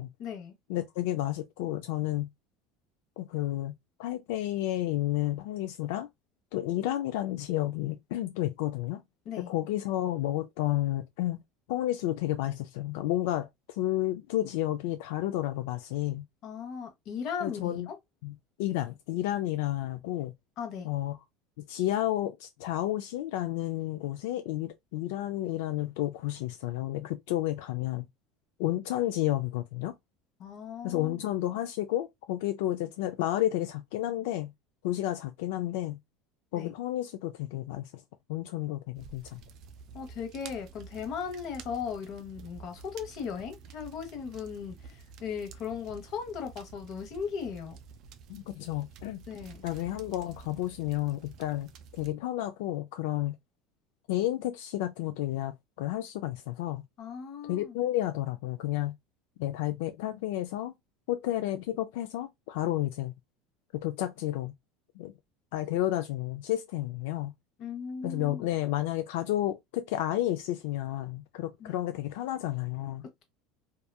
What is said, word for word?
네. 근데 되게 맛있고 저는 또 그 타이베이에 있는 팔리수랑 또 이란이라는 지역이 또 있거든요. 근데 네. 거기서 먹었던 펑리수도 되게 맛있었어요. 그러니까 뭔가 둘, 두 지역이 다르더라고 맛이. 아, 그래서 전 이란이요? 이란, 이란이라고 아, 네. 어 지아오 자오시라는 곳에 이, 이란이라는 또 곳이 있어요. 근데 그쪽에 가면 온천 지역이거든요. 그래서 아, 온천도 하시고 거기도 이제 진짜 마을이 되게 작긴 한데 도시가 작긴 한데 거기 네. 펑리수도 되게 맛있었어. 온천도 되게 괜찮고. 어, 되게 약간 대만에서 이런 뭔가 소도시 여행 해보시는 분들 그런 건 처음 들어봐서 너무 신기해요. 그쵸. 네. 나중에 한번 가보시면 일단 되게 편하고 그런 개인 택시 같은 것도 예약을 할 수가 있어서 되게 아, 편리하더라고요. 그냥 네, 달배, 탈페이에서 호텔에 픽업해서 바로 이제 그 도착지로 아예 데려다 주는 시스템이에요. 그래서 몇, 음, 네, 만약에 가족, 특히 아이 있으시면 그런, 네. 그런 게 되게 편하잖아요.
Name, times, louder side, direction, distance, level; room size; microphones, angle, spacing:
voice 1, 0.2-0.5 9.2-9.5 16.4-17.9 20.6-20.9 30.4-31.3 36.5-36.7 39.9-47.8 49.3-49.6 57.0-57.7 67.6-68.5 71.6-71.8, left 6 dB, 45° left, 0.9 m, -37 dB
voice 2, 0.7-2.3 3.2-3.7 4.0-6.1 6.5-9.0 9.4-11.4 11.7-16.2 17.4-17.9 18.2-18.3 18.6-20.3 20.8-21.2 21.6-28.1 28.6-29.9 30.8-34.5 34.8-36.0 36.5-38.0 38.3-39.4 48.3-49.2 49.6-51.7 52.0-53.4 54.1-56.8 57.5-59.0 59.4-60.7 61.1-63.1 63.7-64.5 65.0-65.1 65.5-67.3 68.0-73.1, left 14 dB, 75° left, 0.3 m, -31 dB
sound 1, 39.0-52.1, right 5 dB, 45° right, 0.3 m, -50 dB
2.8 x 2.3 x 2.2 m
cardioid pair, 155°, 0 cm